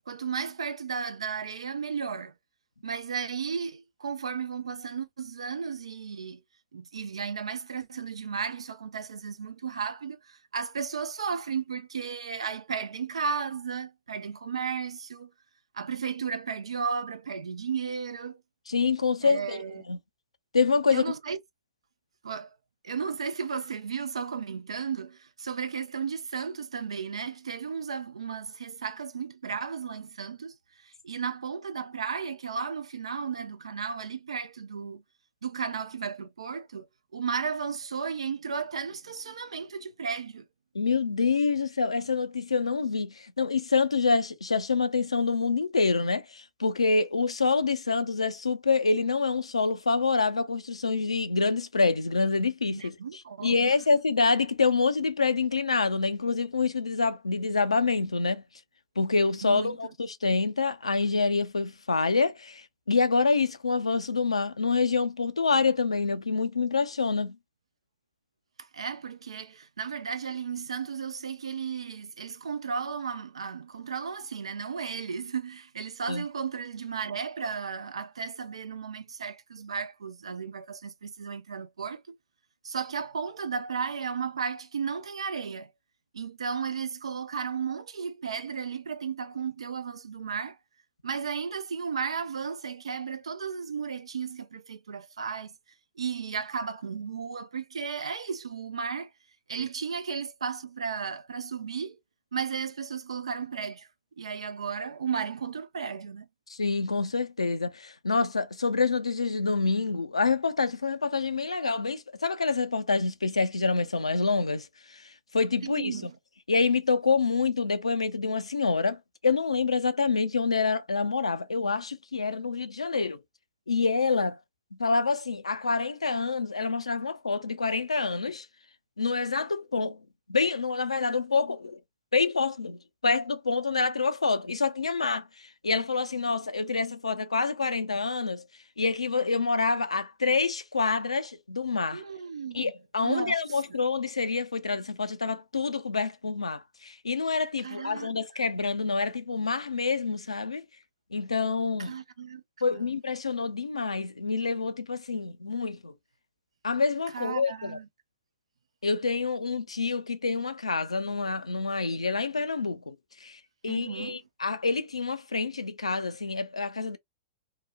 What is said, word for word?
Quanto mais perto da, da areia, melhor. Mas aí, conforme vão passando os anos e, e ainda mais traçando de mar, isso acontece às vezes muito rápido, as pessoas sofrem, porque aí perdem casa, perdem comércio, a prefeitura perde obra, perde dinheiro. Sim, com certeza. É... Teve uma coisa... Eu não sei se... Eu não sei se você viu, só comentando, sobre a questão de Santos também, né? Que teve uns, umas ressacas muito bravas lá em Santos. E na ponta da praia, que é lá no final, né, do canal, ali perto do, do canal que vai para o porto, o mar avançou e entrou até no estacionamento de prédio. Meu Deus do céu, essa notícia eu não vi. Não, e Santos já, já chama a atenção do mundo inteiro, né? Porque o solo de Santos é super... Ele não é um solo favorável à construção de grandes prédios, grandes edifícios. É, e essa é a cidade que tem um monte de prédio inclinado, né? Inclusive com risco de, desab de desabamento, né? Porque o solo não sustenta, a engenharia foi falha. E agora isso, com o avanço do mar, numa região portuária também, né? O que muito me impressiona. É, porque, na verdade, ali em Santos, eu sei que eles, eles controlam, a, a, controlam assim, né? Não eles. Eles fazem Sim. o controle de maré para até saber no momento certo que os barcos, as embarcações precisam entrar no porto. Só que a ponta da praia é uma parte que não tem areia. Então, eles colocaram um monte de pedra ali para tentar conter o avanço do mar. Mas ainda assim, o mar avança e quebra todas as muretinhas que a prefeitura faz e acaba com rua, porque é isso, o mar, ele tinha aquele espaço para subir, mas aí as pessoas colocaram prédio, e aí agora o mar encontrou prédio, né? Sim, com certeza. Nossa, sobre as notícias de domingo, a reportagem foi uma reportagem bem legal, bem, sabe aquelas reportagens especiais que geralmente são mais longas? Foi tipo Sim. isso. E aí me tocou muito o depoimento de uma senhora, eu não lembro exatamente onde ela, ela morava, eu acho que era no Rio de Janeiro, e ela falava assim, há quarenta anos, ela mostrava uma foto de quarenta anos, no exato ponto, bem, no, na verdade, um pouco, bem perto do, perto do ponto onde ela tirou a foto, e só tinha mar. E ela falou assim, nossa, eu tirei essa foto há quase quarenta anos, e aqui eu morava a três quadras do mar. E aonde ela mostrou onde seria, foi tirada essa foto, já estava tudo coberto por mar. E não era tipo as ondas quebrando, não, era tipo o mar mesmo, sabe? Então, foi, me impressionou demais. Me levou, tipo assim, muito. A mesma coisa. Eu tenho um tio que tem uma casa numa, numa ilha, lá em Pernambuco. E uhum. a, ele tinha uma frente de casa, assim, a casa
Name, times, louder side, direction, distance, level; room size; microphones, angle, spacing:
voice 1, 0.1-2.3 2.8-6.4 6.7-15.3 15.7-18.4 19.2-19.8 20.9-21.4 22.2-22.6 22.8-35.0 35.4-36.9 37.1-40.5 52.7-53.5 59.4-59.8 68.6-82.2 82.6-85.7 86.1-90.6 91.0-95.5 96.0-99.1 99.5-102.0 102.3-103.9 104.2-106.3 115.6-116.2 141.9-142.7 143.0-143.4 147.6-148.1 151.8-152.4 152.7-152.9 157.1-157.9 163.7-164.2, right 6 dB, 70° right, 0.4 m, -34 dB
voice 2, 18.7-19.6 19.9-20.0 20.5-21.1 40.7-53.0 53.4-58.4 59.0-67.4 76.1-76.2 106.5-116.0 116.5-123.2 123.7-124.4 124.8-128.5 129.0-130.0 130.3-131.8 132.1-138.4 138.8-142.0 142.5-150.6 151.1-151.9 152.6-155.9 156.6-157.8 158.8-163.0 163.2-167.0, left 4 dB, 80° left, 0.4 m, -27 dB
2.7 x 2.1 x 2.3 m
figure-of-eight pair, 105°, 3 cm